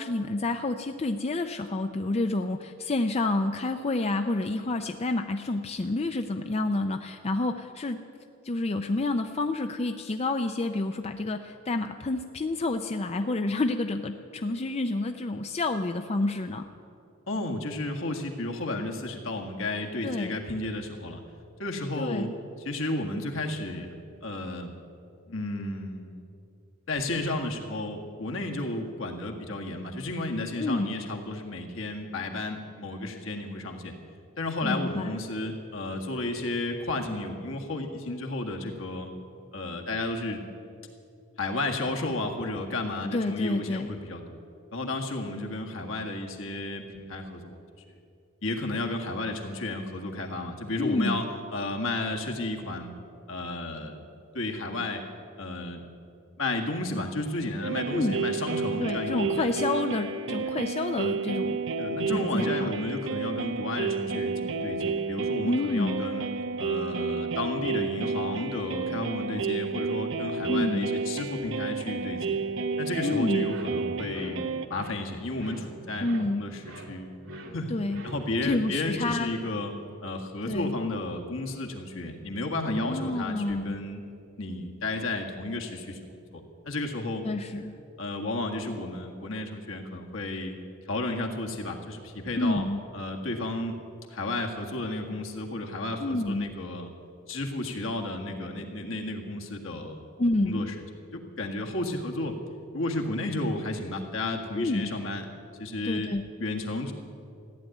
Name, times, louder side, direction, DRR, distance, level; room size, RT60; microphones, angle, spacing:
voice 1, 0.0-8.0 8.4-16.7 20.0-20.4 22.0-22.3 30.6-31.0 34.6-35.1 43.1-44.0 50.8-51.2 57.9-58.2 58.8-61.6 62.1-62.7 65.4-66.0 70.5-70.9 73.0-73.5 76.0-76.5 77.7-78.0 78.4-79.3 80.5-80.8 82.6-83.7 87.2-87.7 92.4-92.8 96.0-96.5 100.2-100.7 104.6-104.9 105.8-106.2, left 2 dB, 30° left, 7 dB, 0.5 m, -29 dB
voice 2, 17.3-21.2 21.6-22.3 22.6-23.9 24.2-24.7 25.3-26.2 26.9-34.0 34.4-39.1 39.5-40.4 41.4-44.4 44.7-47.6 48.4-51.3 51.5-52.9 53.3-54.1 54.3-55.0 55.4-55.8 56.4-59.5 61.8-66.3 66.6-72.4 72.8-74.4 74.7-77.1 77.5-77.7 78.0-79.7 80.0-84.0 84.4-87.2 88.0-90.5 90.9-92.6 92.9-93.7 94.1-96.9 97.3-100.0 100.5-100.7 101.1-102.4 102.7-105.3 105.6-106.1 106.4-106.9, left 2 dB, 65° left, 2 dB, 1.8 m, -33 dB
sound 1, 57.6-74.7, right 4 dB, 65° right, 0.8 m, -31 dB
sound 2, 73.4-78.6, equal, 80° right, 2.3 m, -44 dB
15.0 x 10.5 x 9.1 m, 2.6 s
head